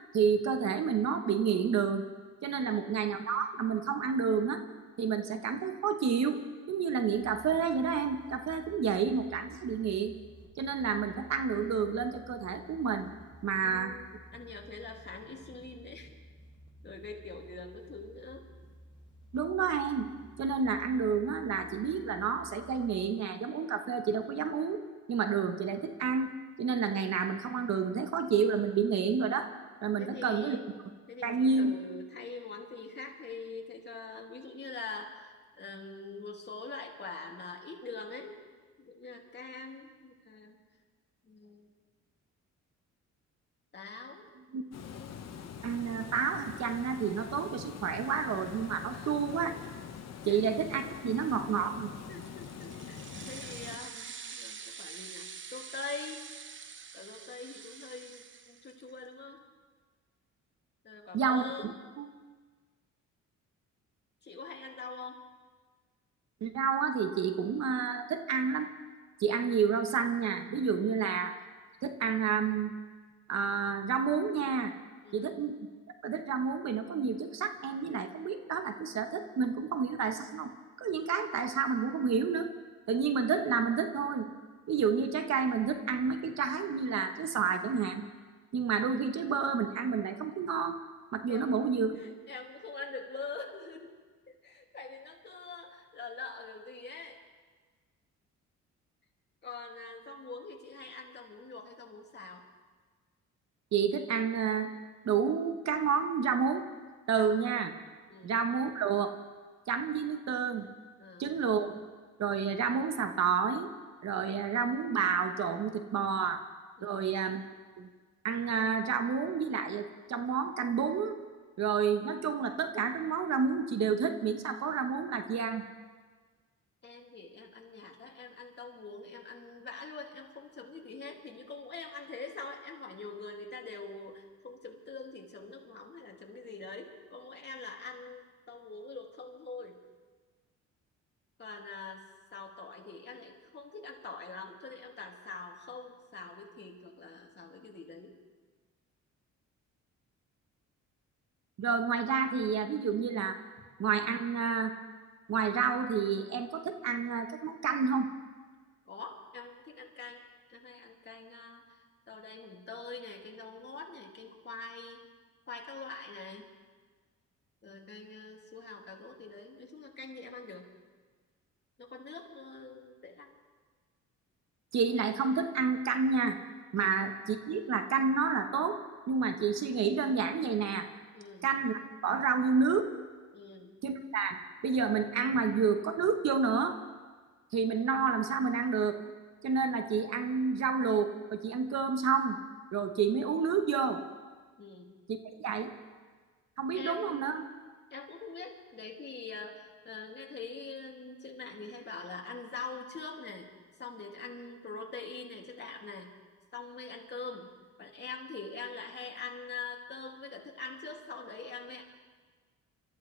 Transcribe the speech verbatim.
thì cơ thể mình nó bị nghiện đường, cho nên là một ngày nào đó mà mình không ăn đường á thì mình sẽ cảm thấy khó chịu, giống như là nghiện cà phê vậy đó em. Cà phê cũng vậy, một trạng sẽ bị nghiện, cho nên là mình phải tăng lượng đường lên cho cơ thể của mình. Mà ăn nhiều thế là kháng insulin đấy, rồi gây tiểu đường các thứ nữa. Đúng đó em, cho nên là ăn đường á, là chị biết là nó sẽ gây nghiện nè, giống uống cà phê chị đâu có dám uống, nhưng mà đường chị lại thích ăn, cho nên là ngày nào mình không ăn đường mình thấy khó chịu là mình bị nghiện rồi đó, rồi mình phải cần cái lượng càng nhiều. Thay món gì khác thay, thay cho, ví dụ như là um, một số loại quả mà ít đường ấy, ví dụ như là cam, táo. Ăn táo, ăn chanh thì nó tốt cho sức khỏe quá rồi, nhưng mà nó chua quá. Chị lại thích ăn thì nó ngọt ngọt. Thế thì có phải là dâu tây, cả dâu tây thì cũng hơi chua chua đúng không? Dâu chị có hay ăn rau không? Rau thì chị cũng uh, thích ăn lắm. Chị ăn nhiều rau xanh nha, ví dụ như là thích ăn um, uh, rau muống nha. Chị thích thích rau muống vì nó có nhiều chất sắt em, với lại không biết đó là cái sở thích, mình cũng không hiểu tại sao không. Có những cái tại sao mình cũng không hiểu nữa, tự nhiên mình thích là mình thích thôi. Ví dụ như trái cây mình thích ăn mấy cái trái như là trái xoài chẳng hạn, nhưng mà đôi khi trái bơ mình ăn mình lại không thấy ngon, mặc dù nó bổ dưỡng. Em cũng không ăn được bơ tại vì nó cứ lợ lợ kiểu gì ấy. Còn rau muống thì chị hay ăn rau muống luộc hay rau muống xào? Chị thích ăn đủ các món rau muống, từ nha, ừ. rau muống luộc chấm với nước tương, ừ. trứng luộc, rồi rau muống xào tỏi, rồi rau muống bào trộn thịt bò, rồi ăn rau muống với lại trong món canh bún, rồi nói chung là tất cả các món rau muống chị đều thích, miễn sao có rau muống là chị ăn. Em thì em ăn nhạt đó, em ăn rau muống em ăn vã luôn, em không chấm cái gì hết. Thì như con mỗi em ăn thế sao em hỏi nhiều người, người ta đều không chấm tương thì chấm nước mắm hay là chấm cái gì đấy. Con mỗi em là ăn rau muống với luộc không thôi. Còn à, xào tỏi thì em lại không thích ăn tỏi lắm, cho nên em toàn xào không, xào với thịt hoặc là xào với cái gì đấy. Rồi ngoài ra thì ví dụ như là ngoài ăn ngoài rau thì em có thích ăn các món canh không? Có, em thích ăn canh. Em hay ăn canh rau đay mùng tơi này, canh rau ngót này, canh khoai, khoai các loại này, rồi canh su hào cà rốt thì đấy. Nói chung là canh thì em ăn được, nó có nước nó dễ ăn. Chị lại không thích ăn canh nha, mà chị biết là canh nó là tốt, nhưng mà chị suy nghĩ đơn giản vậy nè, ừ. canh là bỏ rau như nước, ừ. chứ là bây giờ mình ăn mà vừa có nước vô nữa thì mình no làm sao mình ăn được. Cho nên là chị ăn rau luộc rồi chị ăn cơm xong rồi chị mới uống nước vô, ừ. chị thấy vậy, không biết em, đúng không nữa. Em cũng không biết. Đấy thì uh, nghe thấy trên mạng thì hay bảo là ăn rau trước này, xong đến ăn protein này, chất đạm này, xong mới ăn cơm. Còn em thì em lại hay ăn uh, cơm với cả thức ăn trước, sau đấy em mẹ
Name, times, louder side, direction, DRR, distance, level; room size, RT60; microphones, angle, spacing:
voice 1, 0.1-2.1 2.4-4.6 5.0-10.2 10.6-13.1 13.4-14.0 19.3-20.1 20.4-24.8 25.1-29.5 29.8-30.6 31.2-31.7 44.5-44.6 45.6-49.5 50.2-51.9 61.1-61.7 62.0-62.1 66.4-68.7 69.2-71.3 71.8-72.7 73.3-74.7 75.1-75.7 76.0-80.5 80.8-82.5 82.9-84.3 84.7-88.0 88.5-90.8 91.1-92.0 103.7-104.7 105.0-106.7 107.1-107.7 108.2-109.2 109.7-110.7 111.2-111.8 112.2-113.7 114.0-116.4 116.8-117.4 117.8-117.9 118.2-121.2 121.6-125.6 151.6-153.4 153.8-154.7 155.3-158.1 174.7-176.4 176.7-178.8 179.1-180.9 181.4-182.9 183.8-186.8 187.5-189.0 189.4-192.4 192.7-194.0 195.4-195.7 196.6-197.5, right 6 dB, 60° right, 8 dB, 1.2 m, -30 dB
voice 2, 2.6-3.0 13.6-16.1 16.8-18.5 30.0-30.6 31.1-38.4 38.8-40.6 41.2-41.7 43.7-44.3 44.8-45.6 48.9-49.2 50.2-50.5 52.1-56.2 56.9-59.4 60.8-61.8 64.2-65.2 70.8-71.1 75.0-75.5 91.3-91.5 91.9-93.9 94.3-97.2 99.4-102.4 107.1-107.4 108.1-108.3 111.0-111.3 116.8-117.1 126.8-139.8 141.4-142.0 142.3-148.1 158.9-160.2 160.5-165.0 165.5-166.5 167.6-170.7 171.8-173.3 176.8-177.0 181.1-181.5 183.3-183.7 194.6-194.9 196.7-197.3 197.9-203.5 203.8-206.1 206.5-207.5 207.8-211.8, left 4 dB, 35° left, 1 dB, 2.5 m, -44 dB
sound 1, 7.1-23.0, equal, 15° left, 6.3 m, -54 dB
Water, 44.7-53.8, left 8 dB, 60° left, 1.2 m, -44 dB
sound 2, 52.0-59.0, right 6 dB, 40° right, 0.9 m, -46 dB
27.5 x 14.0 x 3.3 m, 1.4 s
cardioid pair, 90°, 30 cm